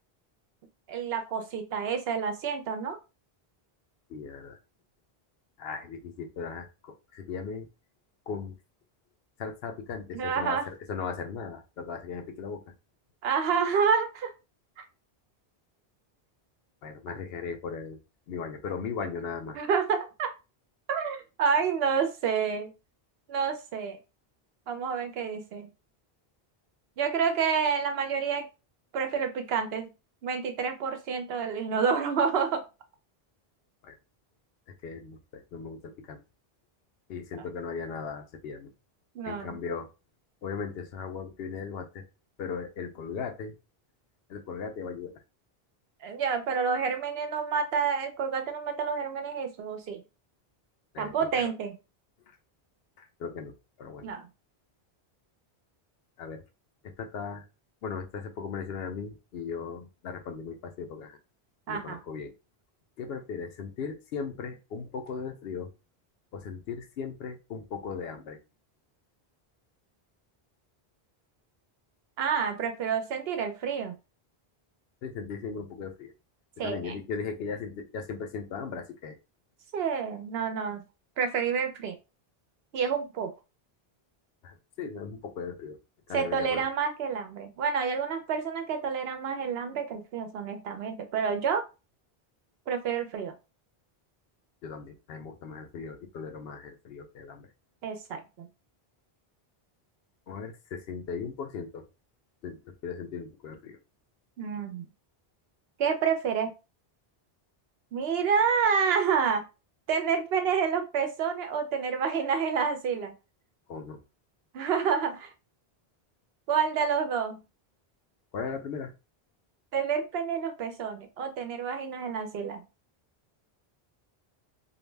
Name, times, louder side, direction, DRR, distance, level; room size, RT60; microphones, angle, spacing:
voice 1, 0.9-3.0 10.1-10.7 13.2-14.3 14.8-14.9 19.5-20.3 20.9-22.7 23.3-24.0 24.7-25.7 27.0-28.5 28.9-29.9 30.2-32.6 39.1-39.6 46.0-50.0 51.0-51.7 54.0-54.3 61.7-62.0 72.2-73.9 76.6-76.9 79.7-80.8 81.2-81.9 82.7-83.3 86.1-91.6 92.7-93.3 97.8-98.5 104.4-104.9 105.8-106.5 107.9-109.4 109.9-113.1 114.5-115.3 116.5-117.4 119.7-122.6, right 6 dB, 80° right, 7 dB, 0.8 m, -28 dB
voice 2, 4.1-4.6 5.6-7.7 8.3-8.6 9.4-12.6 16.8-18.0 18.3-19.6 33.8-33.9 34.8-36.2 37.1-38.7 39.3-39.9 40.4-42.0 42.4-43.5 44.3-45.2 50.9-51.5 53.0-53.5 53.8-54.1 56.2-56.4 56.8-57.4 57.8-61.2 61.7-62.3 63.0-65.7 66.3-68.4 75.0-76.1 76.6-79.2 84.4-85.8 86.1-86.7 94.6-97.5 100.3-101.8 102.4-103.8 113.7-114.0 118.3-118.9, left 5 dB, 75° left, 5 dB, 0.8 m, -37 dB
2.6 x 2.1 x 3.2 m, 0.29 s
omnidirectional pair, 1.0 m